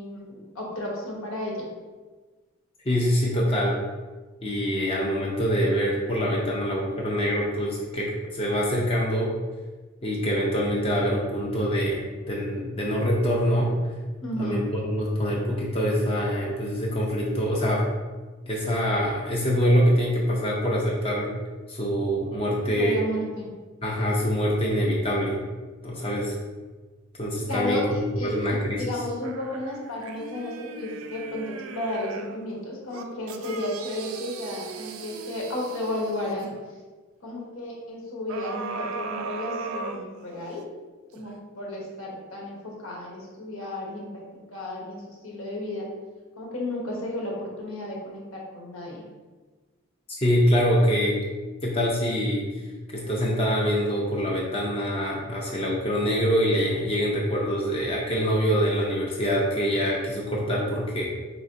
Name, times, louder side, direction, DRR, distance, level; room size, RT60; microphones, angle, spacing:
voice 1, 0.0-1.7 14.2-14.6 22.7-23.5 27.5-36.5 37.2-40.6 41.1-44.2 44.5-45.9 46.4-49.0, left 1 dB, 85° left, -2 dB, 1.2 m, -33 dB
voice 2, 2.8-3.8 4.4-9.3 10.0-13.7 14.4-17.9 18.5-21.3 21.7-23.0 23.8-25.4 25.8-26.4 27.2-29.0 50.2-51.2 51.6-52.6 52.9-61.0, equal, 30° left, -3 dB, 0.5 m, -25 dB
sound 1, 29.2-32.4 32.9-36.6 38.3-40.6 41.1-41.2, right 4 dB, 85° right, 0.3 m, -38 dB
4.7 x 3.3 x 2.6 m, 1.3 s
head